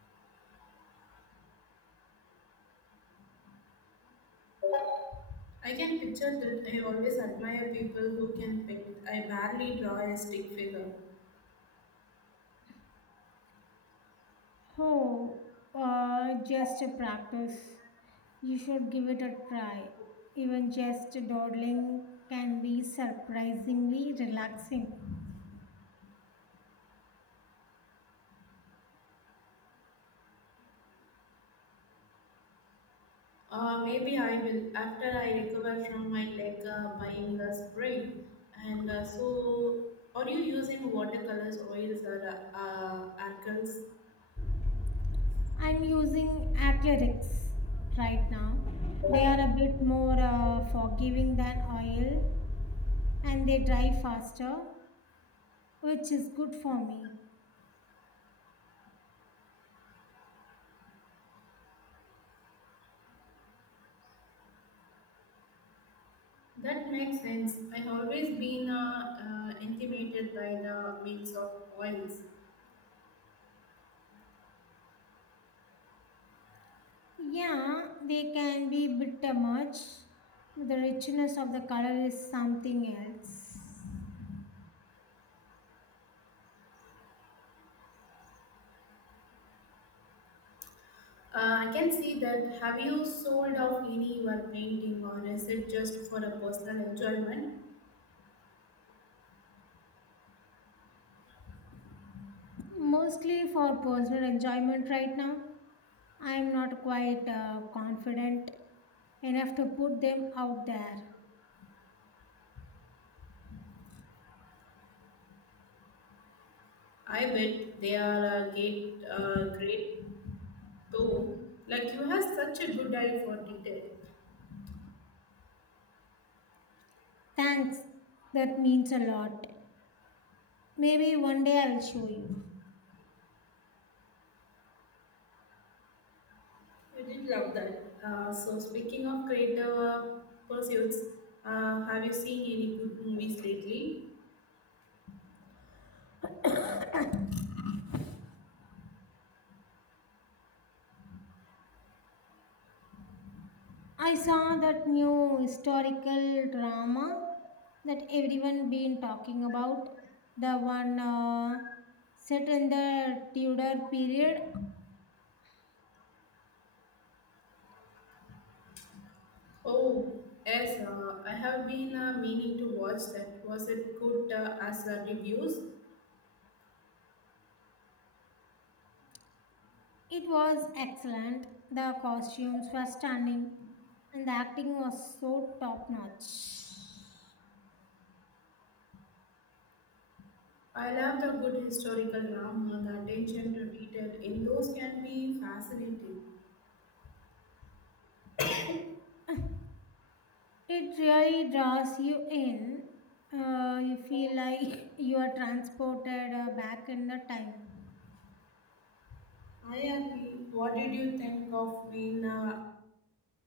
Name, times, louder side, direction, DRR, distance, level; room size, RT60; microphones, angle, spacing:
voice 1, 4.6-5.0 5.6-10.9 16.6-16.7 33.5-38.1 38.5-39.7 40.1-43.6 49.0-49.4 50.4-50.5 66.6-67.5 67.7-72.0 91.3-97.4 117.1-117.5 117.8-119.8 120.9-121.3 121.7-123.8 136.9-137.7 138.0-140.0 140.5-140.9 141.4-143.9 157.1-157.2 169.6-170.0 170.5-175.5 190.7-196.2 198.4-198.8 204.1-204.3 206.5-206.6 209.6-212.6, left 3 dB, 90° left, 5 dB, 7.0 m, -33 dB
voice 2, 14.7-15.3 15.7-17.7 18.4-19.9 20.4-22.0 22.3-25.6 35.9-36.2 36.7-37.1 37.4-37.5 38.7-39.1 45.6-47.1 47.9-48.6 49.1-52.2 53.2-54.7 55.8-57.1 77.2-80.0 80.6-84.4 101.5-105.4 106.2-108.4 109.2-111.0 113.5-114.0 119.1-119.5 119.9-121.2 124.5-124.9 127.4-127.7 128.3-129.3 130.8-132.4 143.4-143.5 145.1-145.2 145.8-148.2 148.7-148.8 149.5-149.6 151.0-151.2 152.9-157.2 157.8-159.8 160.4-161.6 162.3-164.7 168.3-168.4 168.7-169.0 170.6-170.7 180.1-181.4 181.7-183.5 184.1-187.2 192.8-192.9 193.3-193.5 194.4-194.5 199.3-199.5 200.7-202.8 203.3-208.0, left 4 dB, 55° left, 4 dB, 2.5 m, -32 dB
sound 1, 44.4-54.0, left 1 dB, 15° left, 3.1 m, -31 dB
28.0 x 22.0 x 5.2 m, 0.78 s
cardioid pair, 65°, 42 cm